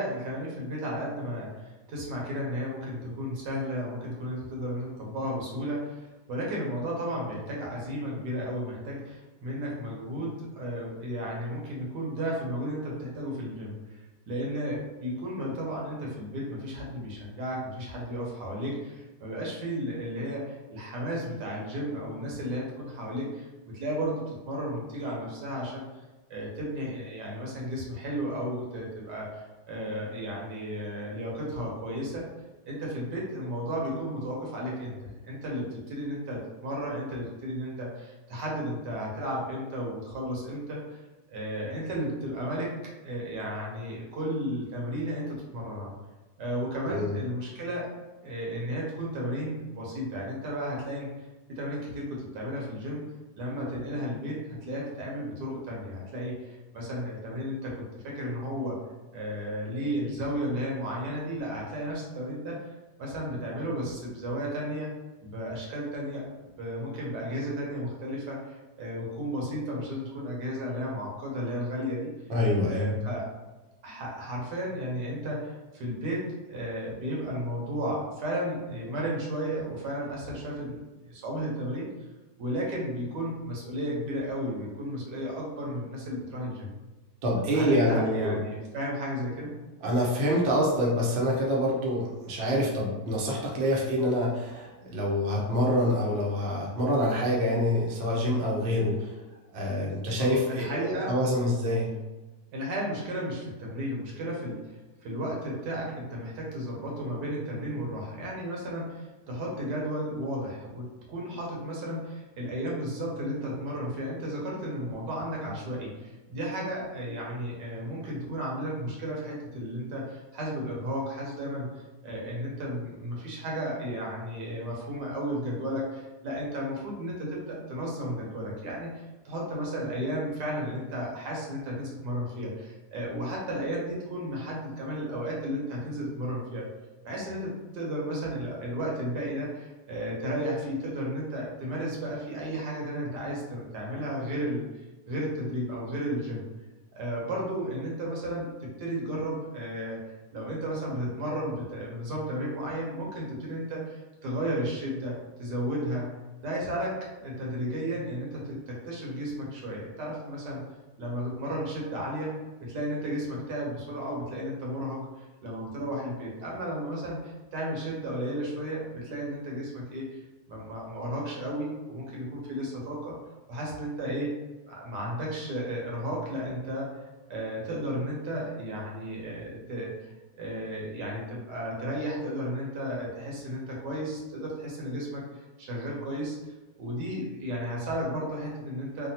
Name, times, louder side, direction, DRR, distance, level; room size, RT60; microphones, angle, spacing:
voice 1, 0.0-25.8 26.3-32.3 32.7-41.0 41.3-45.9 46.4-47.9 48.2-51.1 51.5-53.0 53.4-58.8 59.1-62.7 63.0-64.9 65.2-72.1 72.7-73.3 73.8-81.9 82.4-86.7 87.5-89.5 100.2-101.1 102.5-104.7 105.0-136.7 137.0-144.6 145.1-146.4 146.9-150.0 150.3-155.1 155.4-156.0 156.4-160.7 161.0-162.3 162.6-170.2 170.5-173.2 173.5-174.3 174.7-180.1 180.4-185.2 185.6-189.1, equal, 85° right, -3 dB, 1.5 m, -33 dB
voice 2, 46.8-47.1 72.3-73.0 87.2-88.4 89.8-99.1 99.5-101.9, equal, 50° right, -3 dB, 0.8 m, -26 dB
3.3 x 2.3 x 2.7 m, 1.2 s
omnidirectional pair, 1.8 m